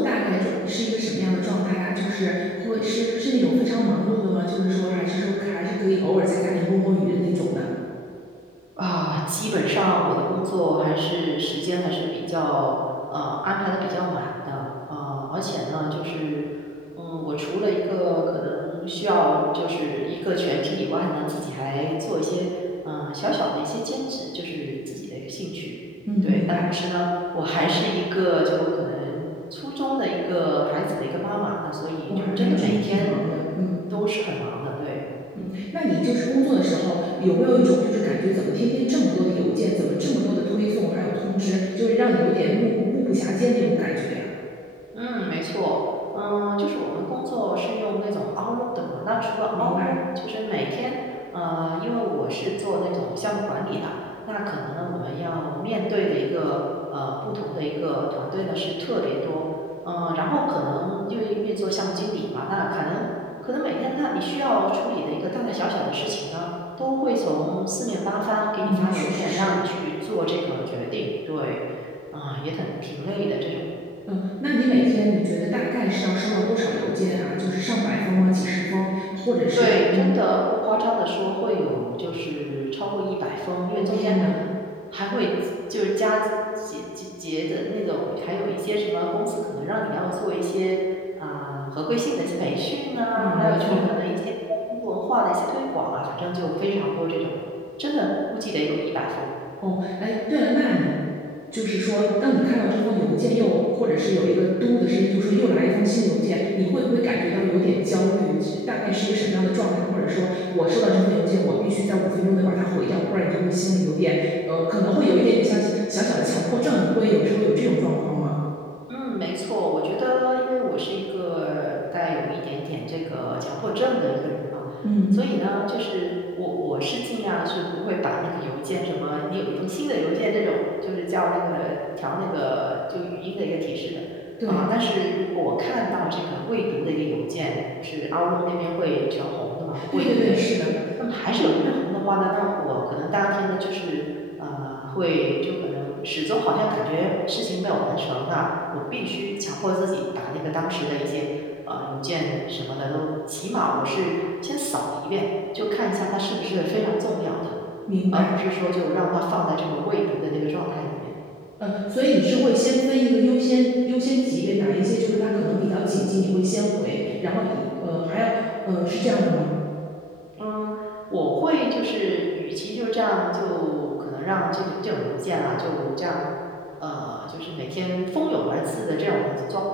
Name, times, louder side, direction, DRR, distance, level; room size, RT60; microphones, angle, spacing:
voice 1, 0.0-7.7 26.0-26.6 32.1-33.8 35.3-44.3 49.5-49.9 68.6-69.5 74.1-80.1 83.8-84.3 93.1-93.8 99.6-100.9 101.5-118.3 124.8-125.2 134.4-134.6 139.7-141.0 157.9-158.3 161.6-169.5, equal, 15° right, -10 dB, 1.3 m, -22 dB
voice 2, 8.8-16.4 17.0-25.8 26.2-33.2 33.9-35.0 44.9-45.8 46.1-56.6 56.9-59.4 59.8-63.0 63.4-66.5 66.8-73.6 79.5-84.4 84.9-85.3 85.7-94.2 94.5-97.3 97.8-99.3 118.9-124.8 125.2-140.2 141.0-144.0 144.4-148.5 148.7-155.2 155.5-157.5 158.1-161.1 170.4-176.3 176.8-179.6, equal, 30° right, -2 dB, 1.4 m, -25 dB
13.0 x 5.5 x 3.5 m, 2.5 s
head